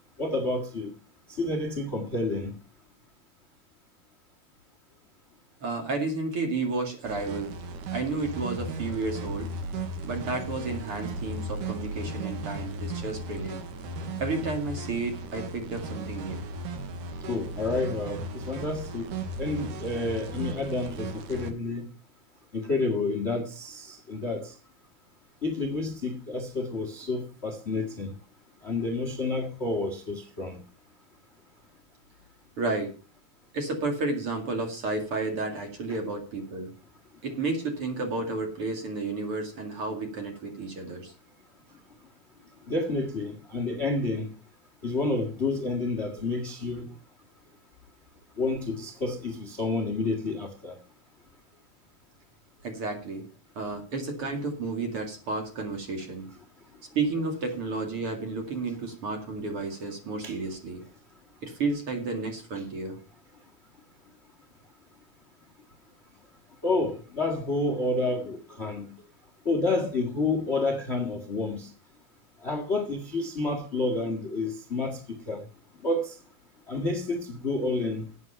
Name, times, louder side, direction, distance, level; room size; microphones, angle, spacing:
voice 1, 0.2-0.9 1.4-2.5 17.3-19.1 19.4-21.9 22.5-24.5 25.4-28.1 28.6-30.6 42.7-44.3 44.8-46.9 48.4-50.7 60.2-60.4 66.6-68.9 69.4-71.7 72.4-75.4 75.8-76.1 76.7-78.0, left 2 dB, 30° left, 1.2 m, -29 dB
voice 2, 5.6-7.5 7.9-9.5 10.0-13.6 14.2-16.4 32.6-32.9 33.5-36.7 37.2-41.1 52.6-53.3 53.5-56.3 56.9-60.8 61.4-63.0, right 3 dB, 45° right, 3.0 m, -31 dB
sound 1, 7.0-21.5, right 1 dB, 75° right, 2.9 m, -36 dB
12.0 x 8.4 x 5.7 m
omnidirectional pair, 3.9 m